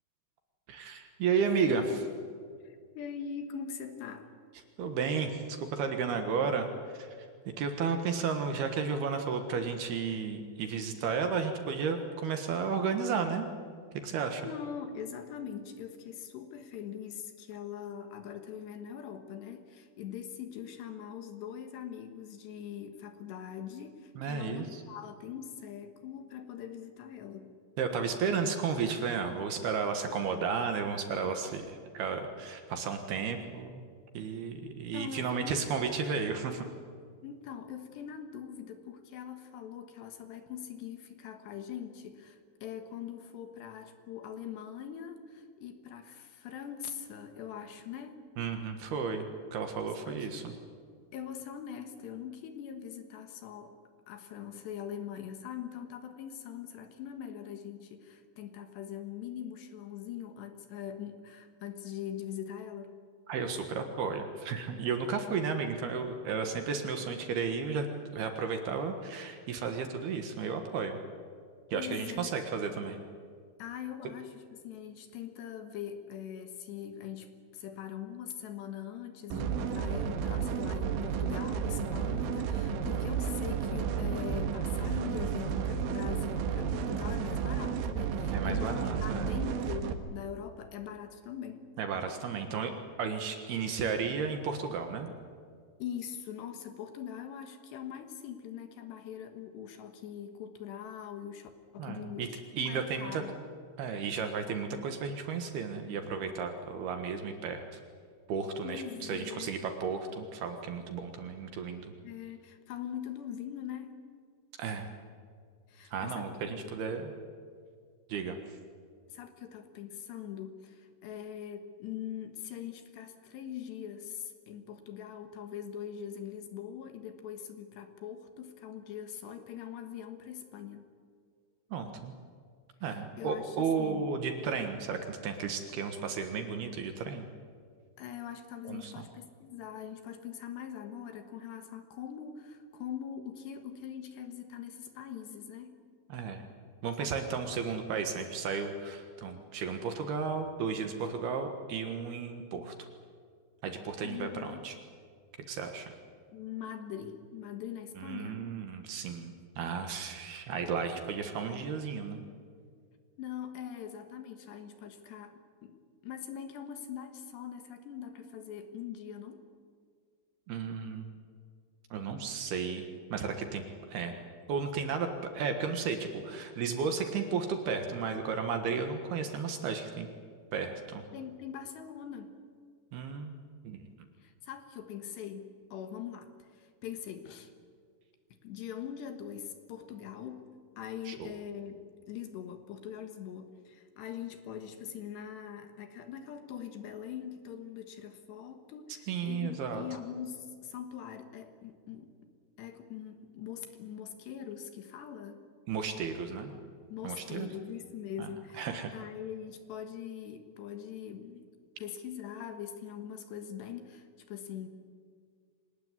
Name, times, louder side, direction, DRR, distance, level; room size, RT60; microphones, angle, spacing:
voice 1, 0.7-2.1 4.8-7.3 7.6-13.5 14.0-14.5 24.2-24.8 27.8-33.8 34.1-36.7 48.4-50.5 63.3-67.9 68.1-71.0 71.7-73.0 88.3-89.4 91.8-92.7 93.0-95.1 101.8-103.2 103.8-107.8 108.3-111.9 114.6-114.9 115.9-117.1 118.1-118.4 131.7-132.1 132.8-137.2 138.7-139.0 146.1-146.5 146.8-152.9 153.6-154.7 155.5-155.9 158.0-162.3 170.5-171.1 171.9-172.8 173.1-173.6 173.9-174.1 174.5-180.1 180.5-181.0 182.9-183.4 183.6-183.8 191.1-191.3 199.1-199.8 205.7-206.5 207.0-207.5 208.2-208.9, right 5 dB, 65° right, 6 dB, 3.1 m, -33 dB
voice 2, 2.6-4.3 14.4-27.5 34.6-35.7 37.2-48.2 50.1-50.5 51.1-53.8 54.1-62.9 71.7-72.3 73.6-91.6 95.8-103.3 108.6-109.5 112.0-114.0 115.7-116.6 119.1-130.9 132.8-134.0 138.0-145.8 154.0-154.6 156.3-158.4 163.2-169.4 181.1-182.4 184.2-187.5 188.4-190.5 190.8-202.1 202.6-205.4 206.9-211.5 211.8-214.7, left 9 dB, 70° left, 7 dB, 3.4 m, -42 dB
sound 1, 79.3-89.9, right 7 dB, 80° right, 3.9 m, -32 dB
25.0 x 19.5 x 9.7 m, 2.1 s
omnidirectional pair, 5.6 m